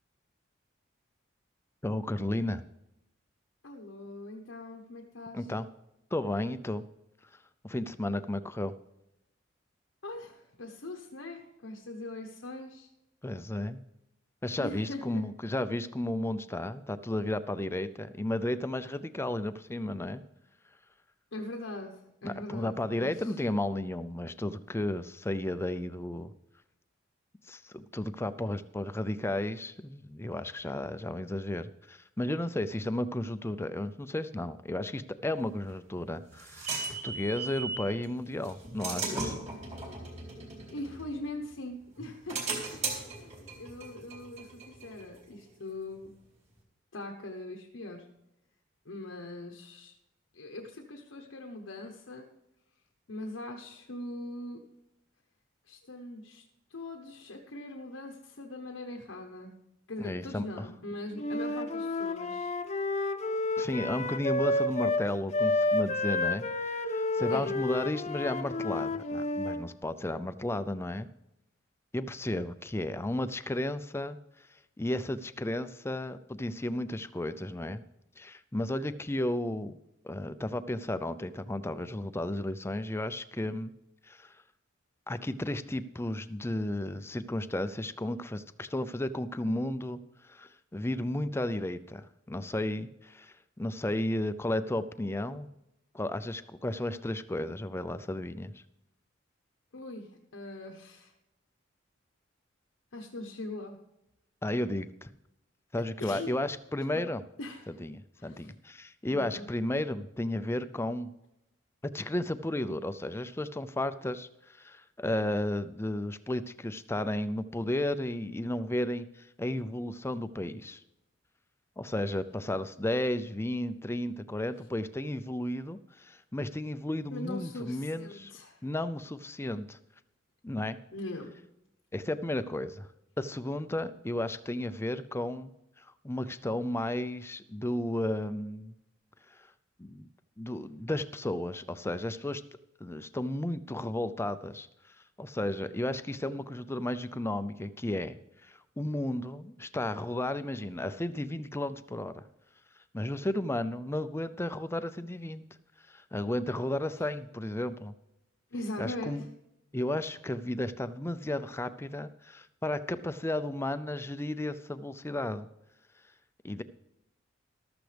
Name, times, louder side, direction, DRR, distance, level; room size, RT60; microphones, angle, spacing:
voice 1, 1.8-2.6 5.3-5.7 6.1-6.9 7.6-8.7 13.2-13.8 14.4-20.2 22.2-26.3 27.5-39.4 60.0-60.5 63.6-71.1 71.9-74.2 74.8-77.8 78.2-79.7 80.0-83.7 84.1-84.3 85.1-95.5 95.9-98.6 104.4-105.1 105.7-107.2 107.8-111.1 111.8-120.8 121.8-128.3 128.6-129.8 130.4-130.8 131.9-132.9 133.2-135.5 135.8-138.7 139.3-139.5 139.8-140.1 140.4-142.4 142.8-152.3 152.9-155.4 155.9-157.9 158.8-159.2 159.7-165.5 166.4-166.6, left 1 dB, 15° left, 12 dB, 0.5 m, -33 dB
voice 2, 3.6-5.5 10.0-12.9 14.6-15.2 21.3-23.4 40.7-42.6 42.9-46.1 46.9-48.0 48.8-50.0 50.3-52.3 53.1-54.6 55.7-56.4 56.7-59.5 59.9-62.5 67.3-67.6 99.7-101.1 102.9-103.8 105.8-106.3 106.9-107.0 107.4-107.8 108.2-108.5 109.1-109.5 124.5-124.7 127.1-128.6 130.9-131.3 158.5-159.3, left 2 dB, 85° left, 3 dB, 1.1 m, -41 dB
sound 1, 35.7-37.9 38.4-41.5 42.0-45.4, right 3 dB, 35° right, 3.4 m, -37 dB
Wind instrument woodwind instrument, 61.2-65.1 65.3-69.6, left 2 dB, 35° left, 0.8 m, -30 dB
14.0 x 13.0 x 3.4 m, 0.89 s
head